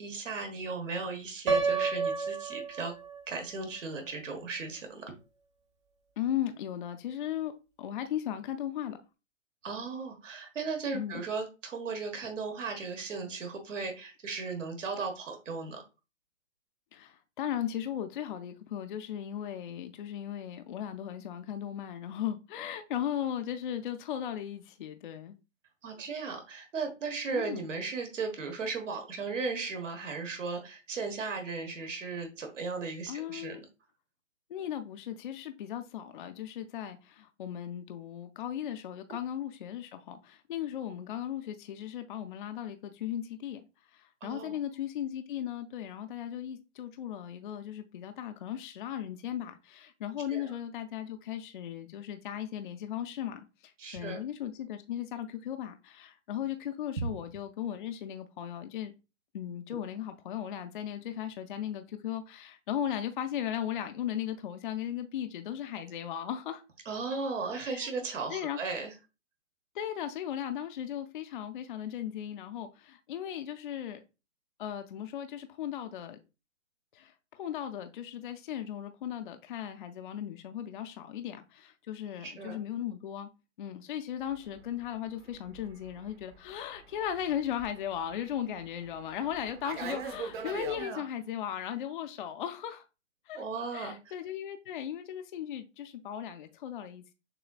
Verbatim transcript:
一下，你有没有一些就是你自己比较感兴趣的这种事情呢？嗯，有的。其实我还挺喜欢看动画的。哦，诶，那就是比如嗯。说通过这个看动画这个兴趣，会不会就是能交到朋友呢？当然，其实我最好的一个朋友就是因为就是因为我俩都很喜欢看动漫，然后然后就是就凑到了一起，对。哦，这样。那那是你嗯。们是就比如说是网上认识吗？还是说线下认识，是怎么样的一个形式呢？嗯，那倒不是，其实是比较早了，就是在我们读高一的时候，就刚刚入学的时候。那个时候我们刚刚入学，其实是把我们拉到了一个军训基地。然后在那哦。个军训基地呢对，然后大家就一就住了一个就是比较大的可能十二人间吧。然后那个时这样。候就大家就开始就是加一些联系方式嘛，可能是。应该是我记得应该是加了 QQ 吧。然后就 QQ 的时候，我就跟我认识那个朋友，就嗯，就我那个好朋友，我俩在那个最开始加那个 QQ，然后我俩就发现原来我俩用的那个头像跟那个壁纸都是海贼王。哦，还是个巧对，合然后诶。对的，所以我俩当时就非常非常地震惊。然后因为就是呃，怎么说，就是碰到的碰到的就是在现实中碰到的看海贼王的女生会比较少一点啊，就是就是是。没有那么多。嗯，所以其实当时跟她的话就非常震惊，然后就觉得，天呐，她也很喜欢海贼王，就这种感觉，你知道吗？然后我俩就当时就，原来你也很喜欢海贼王，然后就握手。哇。对，就因为对，因为这个兴趣就是把我俩给凑到了一起。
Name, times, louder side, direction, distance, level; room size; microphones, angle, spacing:
voice 1, 0.0-2.9 3.3-5.1 9.6-15.8 25.8-33.6 44.2-44.5 50.3-50.5 53.8-54.2 66.8-68.9 82.2-82.6 89.7-90.1 90.8-91.0 93.3-94.1, right 4 dB, 75° right, 1.5 m, -36 dB
Piano, 1.5-3.4, right 4 dB, 25° right, 0.4 m, -30 dB
voice 2, 6.2-7.5 7.8-9.0 10.9-11.2 16.9-25.4 27.3-27.6 33.1-33.6 34.5-43.6 43.9-58.9 59.3-66.6 67.5-67.9 68.3-68.6 69.7-74.0 74.6-76.2 76.9-83.3 83.6-92.8 93.3-93.4 93.7-97.1, left 10 dB, 45° left, 0.4 m, -37 dB
Fixed-wing aircraft airplane, 84.3-90.8, right 6 dB, 40° right, 1.0 m, -43 dB
6.8 x 2.7 x 2.3 m
hypercardioid pair, 135°, 38 cm